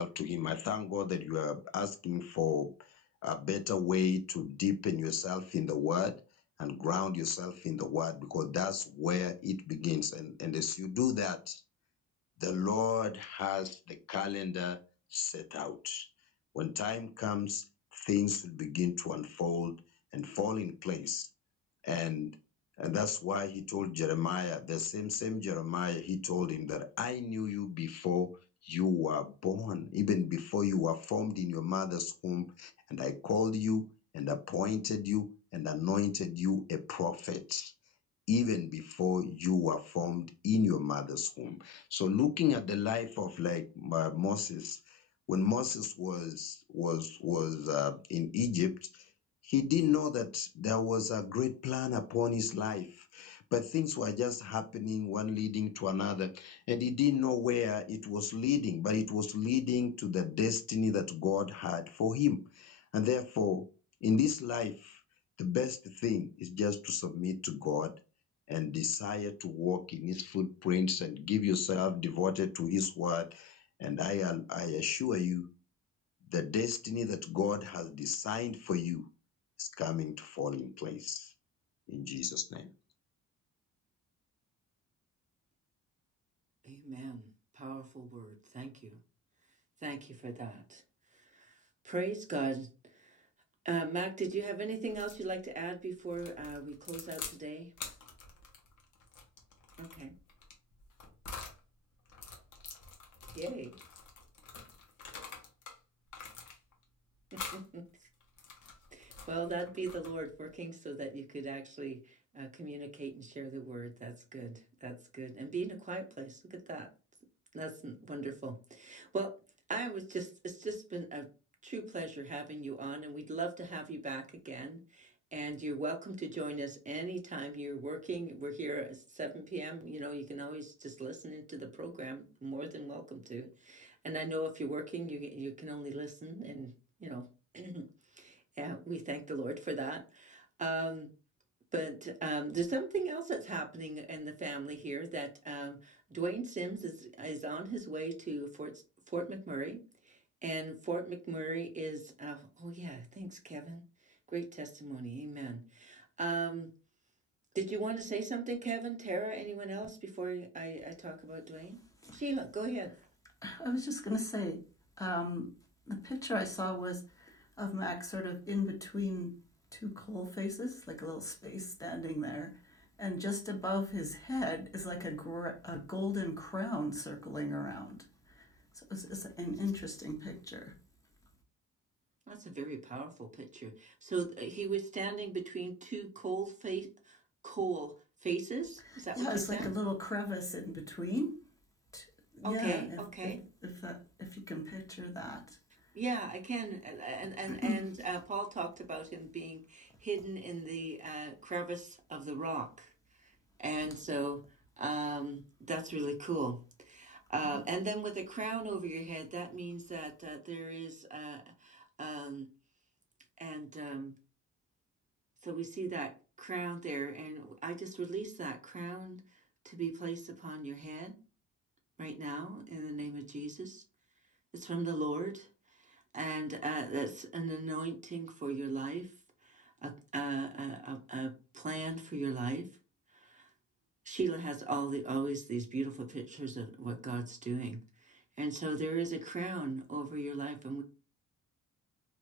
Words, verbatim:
to him. I thank God that you are asking for a better way to deepen yourself in the word and ground yourself in the word, because that's where it begins. And, and as you do that, the Lord has the calendar set out. When time comes, things will begin to unfold and fall in place. And, and that's why he told Jeremiah, the same, same Jeremiah, he told him that I knew you before you were born, even before you were formed in your mother's womb, and I called you and appointed you and anointed you a prophet, even before you were formed in your mother's womb. So looking at the life of like uh, Moses, when Moses was was was uh, in Egypt, he didn't know that there was a great plan upon his life, but things were just happening, one leading to another, and he didn't know where it was leading, but it was leading to the destiny that God had for him. And therefore, in this life, the best thing is just to submit to God and desire to walk in his footprints and give yourself devoted to his word. And I, I assure you, the destiny that God has designed for you is coming to fall in place. In Jesus' name. Amen. Powerful word. Thank you. Thank you for that. Praise God. Uh, Mac, did you have anything else you'd like to add before uh, we close out today? Okay. Yay. Well, that'd be the Lord working so that you could actually uh, communicate and share the word. That's good. That's good. And be in a quiet place. Look at that. That's wonderful. Well, I was just, it's just been a true pleasure having you on, and we'd love to have you back again. And you're welcome to join us anytime you're working. We're here at seven p.m. You know, you can always just listen into the program. More than welcome to. And I know if you're working, you you can only listen, and, you know, yeah, we thank the Lord for that. Um, but um, there's something else that's happening in the family here, that um, Dwayne Sims is, is on his way to Fort, Fort McMurray. And Fort McMurray is, uh, oh yeah, thanks, Kevin. Great testimony. Amen. Um, did you want to say something, Kevin, Tara, anyone else before I, I talk about Dwayne? Sheila, go ahead. I was just going to say, um, the picture I saw was of Max sort of in between two coal faces, like a little space standing there. And just above his head is like a, gr- a golden crown circling around. So it's, it's an interesting picture. That's a very powerful picture. So he was standing between two coal face, coal faces? Is that yeah, what it's like said? A little crevice in between. Okay, yeah, if, okay. If, if, that, if you can picture that. Yeah, I can. And and, and uh, Paul talked about him being hidden in the uh, crevice of the rock. And so um, that's really cool. Uh, and then with a crown over your head, that means that uh, there is, uh, um, and um, so we see that crown there, and I just release that crown to be placed upon your head right now in the name of Jesus. It's from the Lord, and uh, that's an anointing for your life, a, a, a, a plan for your life. Sheila has all the always these beautiful pictures of what God's doing. And so there is a crown over your life. And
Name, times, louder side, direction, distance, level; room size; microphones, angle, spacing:
voice 1, 0.0-2.9 3.2-6.2 6.6-11.6 12.4-14.8 15.1-16.1 16.5-17.6 17.9-19.7 20.1-21.3 21.8-22.3 22.8-28.3 28.6-33.8 34.1-35.3 35.5-37.7 38.3-45.0 45.3-49.1 49.4-63.6 64.0-65.0 65.4-67.9 68.5-75.5 76.3-79.0 79.6-81.3 81.9-82.7, left 8 dB, 60° left, 0.4 m, -33 dB
voice 2, 86.6-87.3 87.5-89.0 89.8-90.8 91.1-91.6 91.8-93.2 93.6-97.7 100.0-100.1 103.4-103.7 107.5-107.8 108.9-116.9 117.5-119.3 119.7-121.3 121.6-136.7 137.0-137.3 137.5-137.9 138.1-141.1 141.7-148.7 149.1-149.8 150.0-156.7 157.5-161.8 162.1-162.9 182.3-187.2 187.4-187.9 188.2-189.7 192.4-193.4 195.9-202.9 203.2-203.3 203.6-204.4 204.8-205.4 205.7-206.6 206.9-212.5 213.4-214.2 215.4-219.4 219.6-221.1 222.0-223.8 224.5-225.5 225.8-229.1 229.4-232.7 233.1-233.5 234.1-240.8, right 3 dB, 25° right, 0.6 m, -38 dB
sound 1, 94.9-95.2 96.1-97.4 97.7-101.6 102.1-105.8 106.1-106.8 107.3-107.7 108.2-110.3, left 5 dB, 75° left, 0.9 m, -47 dB
voice 3, 163.4-164.6 165.0-165.5 165.9-169.3 169.7-178.5 178.7-180.7 188.9-191.4 191.9-192.1 192.3-193.3 193.6-195.6 197.5-197.8 207.5-207.6, left 1 dB, 10° left, 1.0 m, -37 dB
3.1 x 2.5 x 2.8 m
cardioid pair, 90°, 30 cm